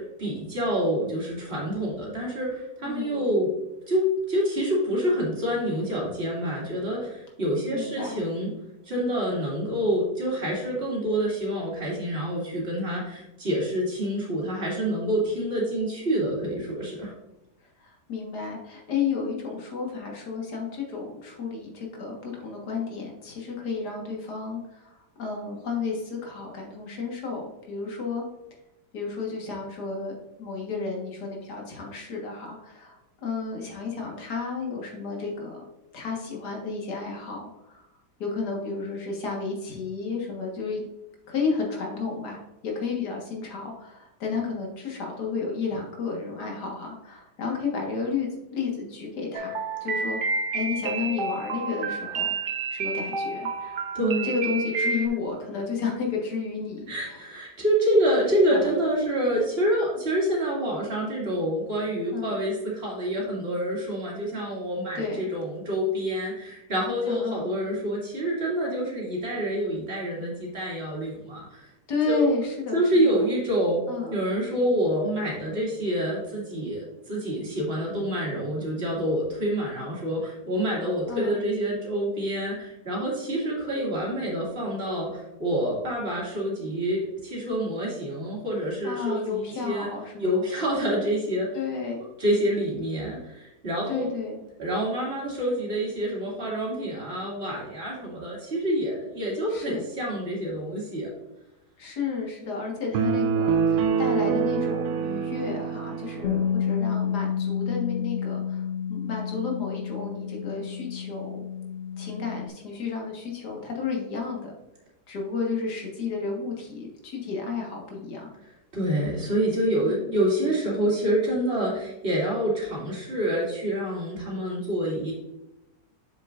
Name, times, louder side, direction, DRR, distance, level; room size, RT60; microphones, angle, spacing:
voice 1, 0.0-3.5 3.9-8.5 8.9-17.1 53.6-54.3 56.9-71.7 72.1-72.3 72.7-73.8 74.1-89.9 90.2-91.5 92.2-94.1 94.6-101.1 118.7-125.1, equal, 40° right, -4 dB, 2.4 m, -27 dB
voice 2, 2.9-3.2 7.7-8.2 17.8-28.2 28.9-35.6 35.9-37.8 38.2-40.8 41.3-52.3 52.7-53.5 54.2-57.2 58.5-58.7 62.1-62.3 65.0-65.3 67.1-67.5 71.9-73.3 73.9-74.2 81.1-81.4 88.8-90.4 91.5-92.0 93.9-94.4 99.5-99.8 101.8-108.6 108.9-111.4 112.0-114.5 115.1-118.3 119.9-120.1, left 4 dB, 75° left, 0 dB, 2.1 m, -32 dB
sound 1, 49.3-55.1, right 4 dB, 85° right, 0.4 m, -30 dB
sound 2, 102.9-106.5, right 6 dB, 70° right, 0.8 m, -25 dB
Bass guitar, 106.2-112.5, left 8 dB, 60° left, 0.8 m, -30 dB
7.1 x 6.6 x 2.5 m, 0.95 s
omnidirectional pair, 1.7 m